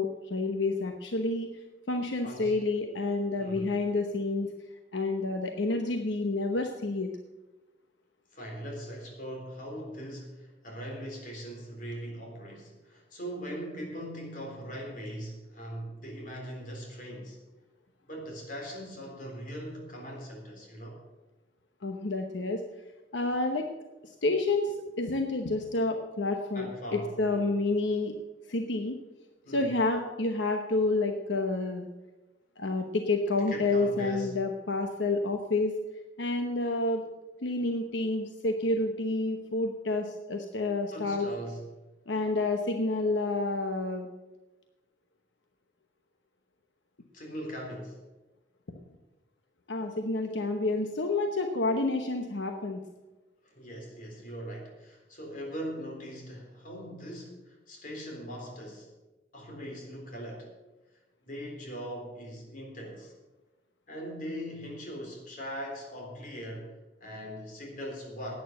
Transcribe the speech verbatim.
railways actually functions daily and uh, behind the scenes and uh, the energy we never see it. Fine, let's explore how this railway stations really operates. So when people think of railways, um, they imagine just trains, but the stations are the real command centers, you know. Oh, that is. Uh, like stations isn't it just a platform? It's Platform. a mini city. So you Mm. have you have to like uh, uh, ticket Ticket counters and counters. uh, parcel office and uh, cleaning teams, security, food uh, st- uh, st- uh, Food stalls, stalls. and uh, signal uh, Signal cabins. uh, signal champions. So much uh, coordinations happens. Yes, yes, you're right. So, ever noticed how this station masters always look alert? Their job is intense and they ensure tracks are clear and signals work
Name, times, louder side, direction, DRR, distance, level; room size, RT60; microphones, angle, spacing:
voice 1, 0.0-1.5 1.9-4.5 4.9-7.1 21.8-22.6 23.1-23.7 24.0-28.1 28.5-29.0 29.5-31.9 32.6-35.7 36.2-37.0 37.4-41.3 42.1-44.1 49.7-52.8, left 2 dB, 80° left, 5 dB, 1.0 m, -29 dB
voice 2, 2.2-2.5 3.4-3.8 8.3-17.4 18.1-21.0 26.5-27.6 29.5-29.7 33.4-34.4 40.9-41.6 47.1-48.0 53.4-58.9 59.3-60.5 61.2-63.1 63.9-68.3, equal, 45° left, 0 dB, 3.6 m, -40 dB
11.0 x 9.3 x 7.7 m, 1.1 s
head